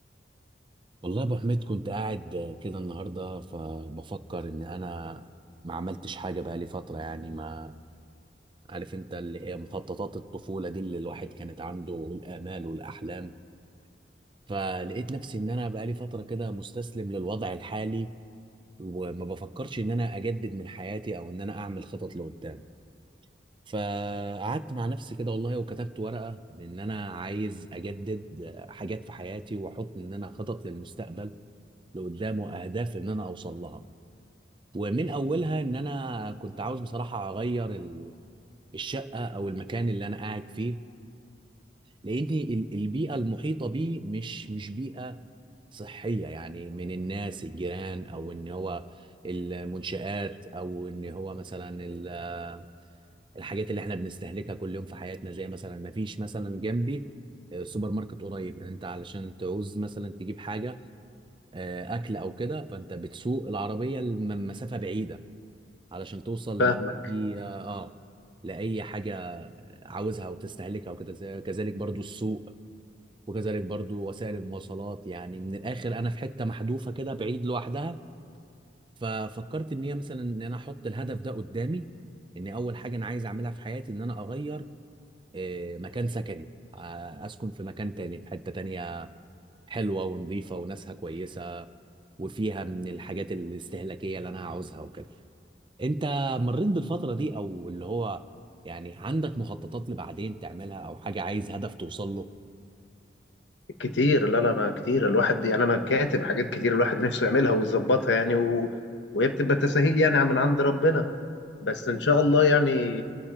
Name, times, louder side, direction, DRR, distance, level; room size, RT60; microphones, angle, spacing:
voice 1, 1.0-5.2 5.6-7.8 8.7-13.3 14.5-18.1 18.8-22.6 23.7-31.3 31.9-33.8 34.7-38.1 38.7-40.8 42.0-45.2 45.7-48.9 49.2-52.7 53.3-57.0 57.5-60.8 61.5-65.2 65.9-66.8 67.1-67.9 68.4-72.5 73.3-78.0 79.0-81.9 82.3-84.7 85.3-86.5 86.7-89.1 89.7-91.7 92.2-95.1 95.8-98.2 98.6-102.3, right 2 dB, 30° right, 11 dB, 0.5 m, -33 dB
voice 2, 66.6-66.9 103.8-108.7 109.1-111.1 111.6-113.0, left 2 dB, 85° left, 7 dB, 0.9 m, -23 dB
27.5 x 13.5 x 2.9 m, 2.5 s
head